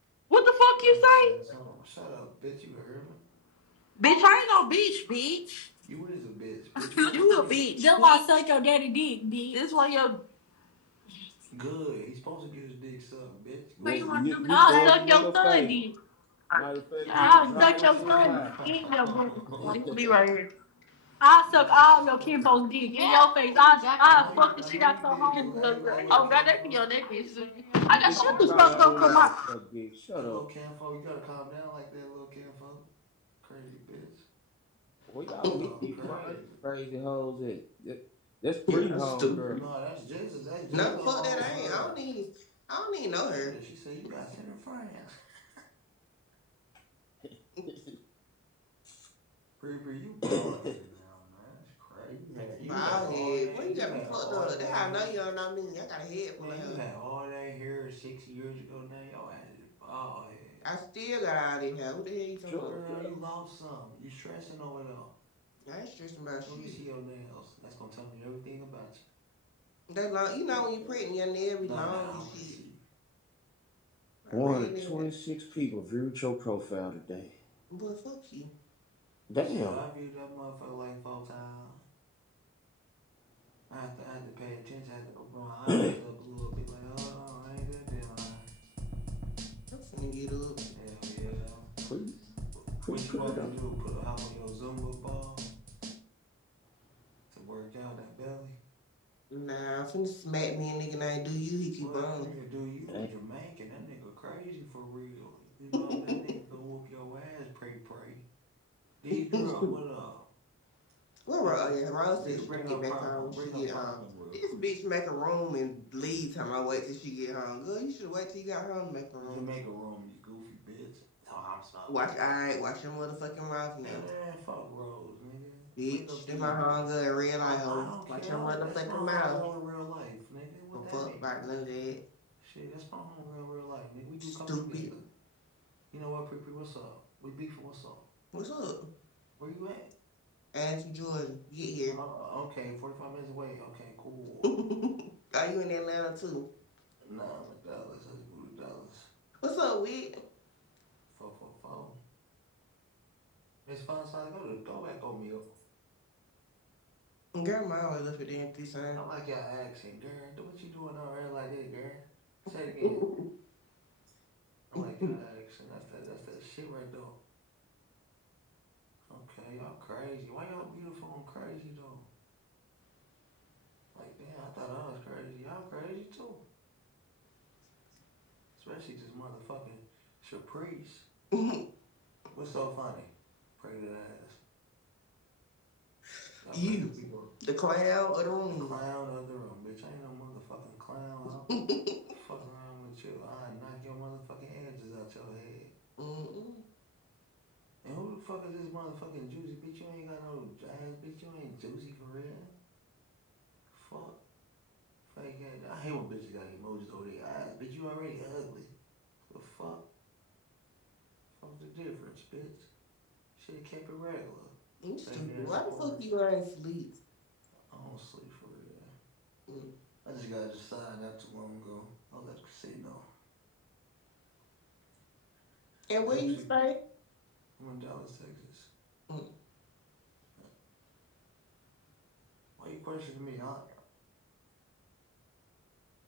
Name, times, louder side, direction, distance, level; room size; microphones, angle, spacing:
voice 1, 0.3-1.4 4.0-5.7 6.8-10.2 11.1-11.3 13.9-15.9 16.5-16.7 17.1-18.4 18.7-19.3 19.6-20.5 21.2-29.5, left 6 dB, 90° left, 0.7 m, -21 dB
voice 2, 0.8-3.2 5.9-7.6 11.5-14.1 17.1-19.7 21.5-22.6 24.0-26.8 28.1-29.1 30.1-32.8 33.4-34.2 35.5-36.6 39.5-41.9 43.3-45.7 49.6-55.2 56.4-60.7 62.7-65.1 66.4-69.0 71.6-72.8 79.4-81.8 83.7-88.5 90.8-91.7 92.5-95.5 97.3-98.6 101.8-108.2 109.0-110.3 111.4-111.7 112.1-114.7 119.2-122.0 123.8-126.8 127.4-131.2 132.4-135.0 135.9-138.0 139.4-139.9 141.9-144.5 147.0-149.1 151.2-152.0 153.7-155.4 158.9-162.1 162.5-163.0 164.7-167.1 169.1-172.1 173.9-176.4 178.7-181.0 182.3-183.1 183.6-184.4 186.4-187.3 188.5-191.5 192.1-195.7 197.8-202.5 203.7-204.1 205.2-208.7 209.3-209.8 211.4-212.7 213.4-214.5 215.1-216.0 217.7-219.0 220.1-223.2 226.0-226.4 227.6-228.7 232.6-233.6, right 2 dB, 85° right, 1.6 m, -43 dB
voice 3, 13.8-15.8 16.5-18.5 19.6-20.1 28.0-28.2 28.5-30.4 35.1-36.4 36.6-38.0 38.4-39.6 41.4-41.5 47.9-48.0 48.9-49.1 50.2-50.7 62.4-63.1 70.6-71.0 74.3-77.4 79.3-79.8 85.7-86.0 91.8-92.4 92.8-93.5 102.9-103.1, left 2 dB, 20° left, 0.5 m, -34 dB
voice 4, 35.0-35.6 38.7-39.7 40.7-42.2 42.7-43.5 52.6-56.8 60.6-62.7 65.7-66.8 69.9-72.5 74.2-75.0 77.7-78.5 89.7-90.6 99.3-102.3 105.7-106.2 109.3-109.7 111.3-114.0 114.3-119.4 121.9-124.0 125.8-129.4 130.7-132.0 134.2-134.9 138.3-138.7 140.5-142.0 144.4-144.8 145.3-146.4 149.4-150.1 157.3-159.0 162.8-163.2 164.7-165.2 181.3-181.7 186.0-186.9 187.4-188.7 191.5-192.1 196.0-196.6 214.8-216.9 219.5-219.7 225.9-226.8 229.1-229.3, left 2 dB, 50° left, 1.4 m, -33 dB
sound 1, 86.4-96.0, right 1 dB, 40° right, 1.7 m, -40 dB
8.7 x 7.4 x 3.2 m
head